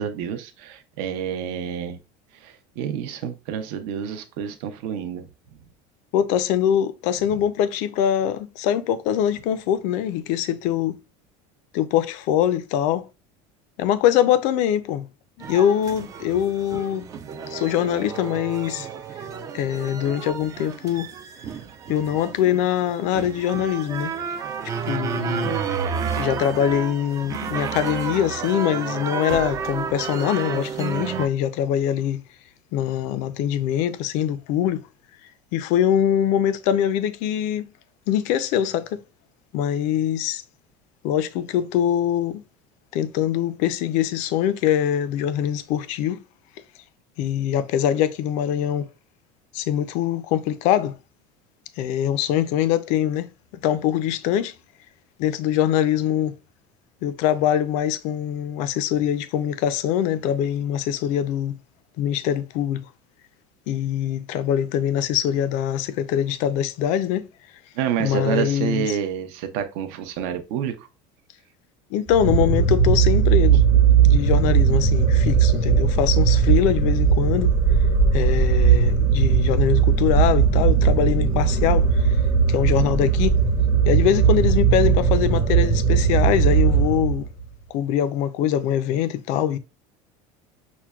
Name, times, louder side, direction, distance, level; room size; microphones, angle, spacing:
voice 1, 0.0-2.0 2.4-5.3 67.7-70.9, right 8 dB, 65° right, 0.7 m, -28 dB
voice 2, 6.1-11.0 11.7-13.1 13.8-15.1 15.5-17.1 17.5-18.9 19.5-21.1 21.9-24.1 24.9-25.6 26.2-32.2 32.7-34.9 35.5-37.7 38.1-39.0 39.5-40.4 41.0-42.4 42.9-46.2 47.2-48.9 49.5-51.0 51.8-53.3 53.6-54.5 55.2-56.4 57.0-61.6 62.0-62.8 63.7-67.3 68.0-69.0 71.9-73.6 74.0-77.5 78.1-82.2 82.5-83.4 83.8-87.3 87.7-89.6, left 10 dB, 55° left, 0.4 m, -23 dB
sound 1, 15.4-31.3, right 7 dB, 20° right, 0.3 m, -31 dB
sound 2, 72.1-87.4, right 6 dB, 45° right, 1.1 m, -18 dB
5.8 x 2.2 x 2.3 m
cardioid pair, 160°, 15 cm